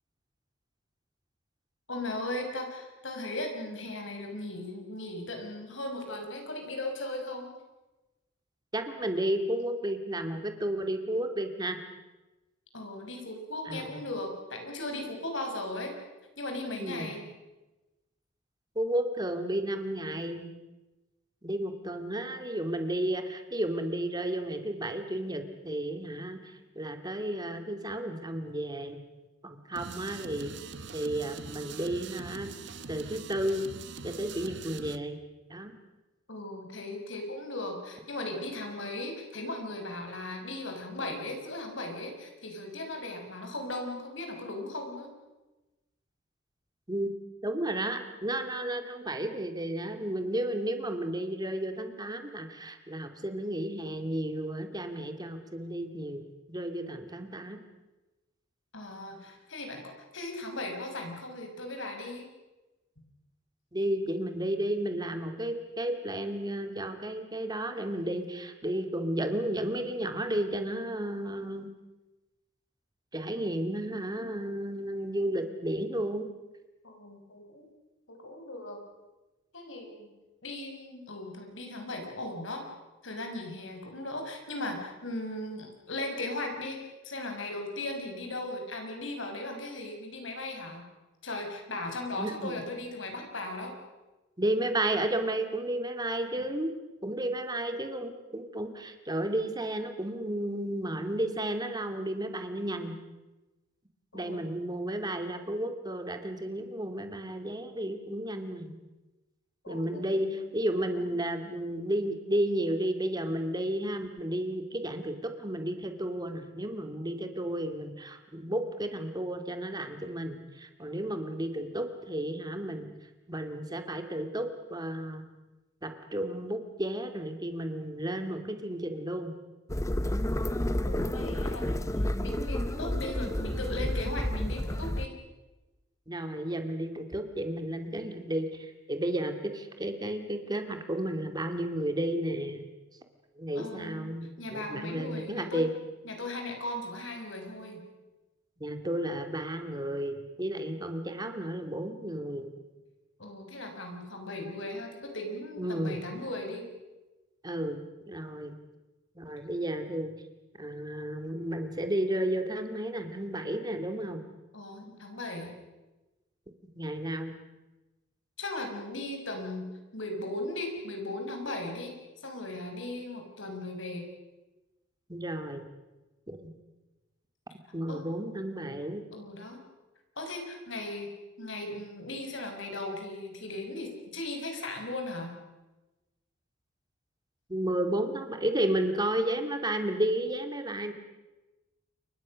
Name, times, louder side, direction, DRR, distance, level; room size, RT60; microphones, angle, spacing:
voice 1, 1.9-7.5 12.7-15.9 16.4-17.2 36.3-45.1 58.7-62.3 76.8-77.7 78.1-78.8 79.5-80.1 80.4-82.6 83.0-90.8 91.2-93.7 104.1-104.5 109.6-110.9 130.9-131.9 132.2-135.1 143.5-145.6 146.0-147.8 153.2-156.7 164.5-165.5 168.4-169.6 169.9-174.1 177.9-178.0 179.1-179.6 180.2-181.1 181.4-185.3, left 2 dB, 75° left, 3 dB, 5.9 m, -37 dB
voice 2, 8.7-11.8 13.7-14.0 16.8-17.1 18.8-20.5 21.4-29.0 29.4-30.5 30.9-32.5 32.9-33.6 34.0-35.2 35.5-35.7 46.9-47.1 47.4-56.2 56.5-57.6 63.7-71.7 73.1-76.3 92.2-92.6 94.4-96.7 97.0-102.9 104.1-108.7 109.7-122.9 123.3-125.3 125.8-129.3 136.1-142.7 143.4-145.7 148.6-152.5 155.6-156.0 157.4-157.8 158.1-158.6 159.2-160.1 160.6-164.2 166.7-167.4 175.1-175.6 176.3-176.5 177.7-179.0 187.5-190.9, right 1 dB, 20° right, 6 dB, 2.5 m, -32 dB
sound 1, 29.8-35.0, right 4 dB, 65° right, 1.2 m, -43 dB
sound 2, 129.7-135.1, left 1 dB, 15° left, 0.9 m, -30 dB
29.0 x 23.5 x 6.5 m, 1.1 s
head